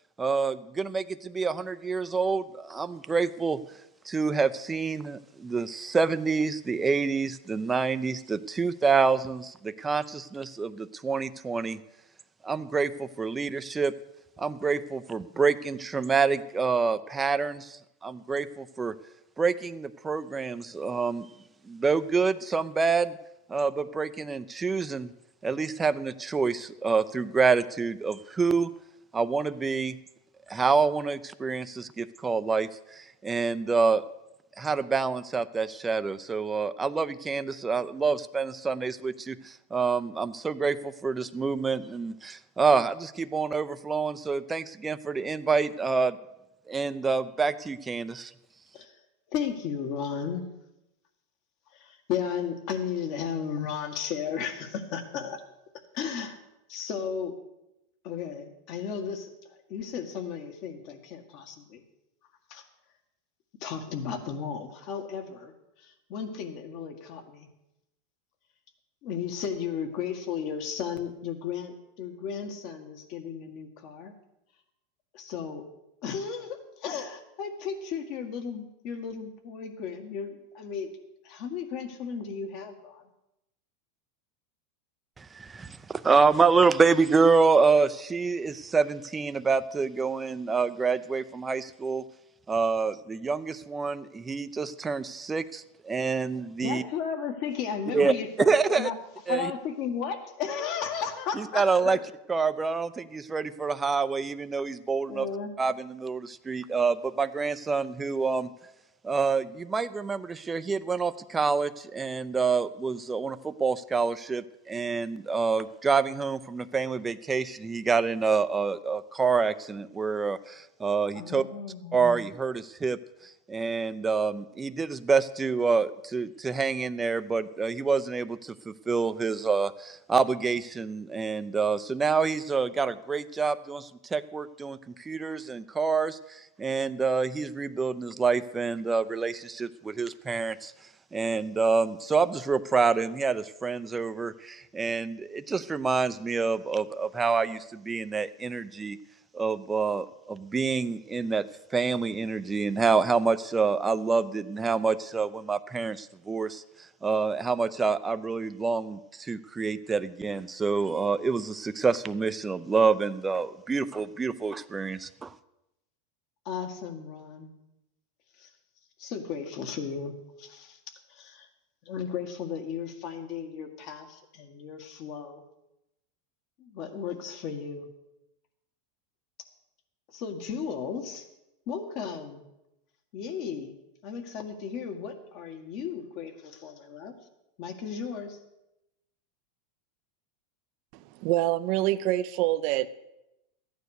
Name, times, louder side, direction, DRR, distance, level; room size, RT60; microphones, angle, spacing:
voice 1, 0.2-3.6 4.0-11.8 12.4-13.9 14.4-18.9 19.4-21.3 21.6-23.2 23.5-25.1 25.4-28.7 29.1-30.0 30.5-34.0 34.6-46.2 46.7-48.3 85.2-92.0 92.5-96.8 97.9-98.9 99.3-99.5 101.3-102.0 102.3-105.3 105.6-108.5 109.0-121.4 121.9-140.7 141.1-149.0 149.3-156.6 157.0-165.3, right 5 dB, 15° right, 12 dB, 0.6 m, -27 dB
voice 2, 49.3-50.5 51.7-55.4 55.9-56.4 56.7-57.3 58.0-59.3 59.7-61.8 62.5-62.6 63.6-65.5 65.8-67.5 69.0-74.1 75.1-75.6 76.0-80.9 81.2-83.0 96.6-98.9 99.3-102.0 105.0-105.5 121.1-122.0 166.5-167.5 168.4-168.5 169.0-170.1 170.4-170.8 171.1-171.5 171.9-175.4 176.6-177.9 180.1-181.3 181.7-182.4 183.1-183.7 184.0-187.1 187.6-188.4, left 7 dB, 50° left, 6 dB, 1.8 m, -34 dB
voice 3, 190.9-192.9, right 15 dB, 55° right, 12 dB, 0.6 m, -26 dB
13.5 x 9.3 x 6.6 m, 0.88 s
supercardioid pair, 130°, 0 cm